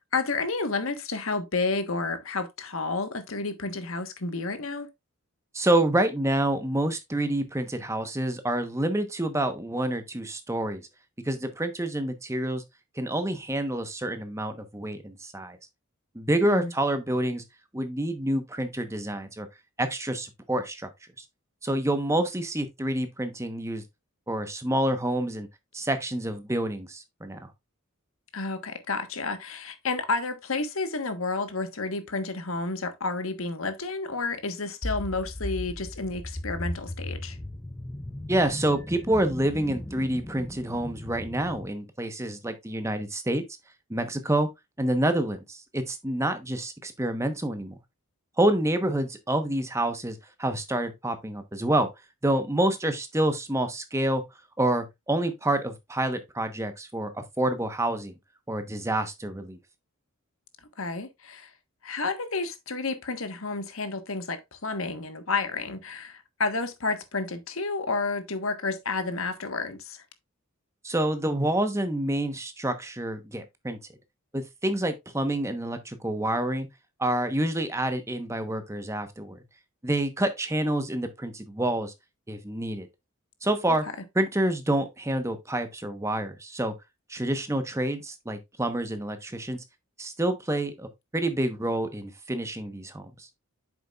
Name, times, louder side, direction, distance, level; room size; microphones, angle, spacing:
voice 1, 0.0-4.9 16.4-16.7 28.3-37.4 60.8-61.5 61.8-70.0, left 3 dB, 70° left, 1.3 m, -31 dB
voice 2, 5.5-10.8 11.3-12.6 13.0-15.6 16.1-17.4 17.7-19.5 19.8-20.9 21.6-23.8 24.3-25.5 25.7-27.5 38.3-43.4 43.9-44.5 44.8-47.7 48.4-51.9 52.2-54.2 54.6-58.1 58.5-59.6 70.8-73.8 74.3-76.7 77.0-79.4 79.8-81.9 82.3-82.9 83.4-83.8 84.1-86.7 87.1-89.6 90.0-90.9 91.1-93.3, right 1 dB, 15° right, 1.0 m, -28 dB
sound 1, 34.8-41.7, left 1 dB, 10° left, 0.3 m, -37 dB
8.6 x 6.8 x 2.4 m
head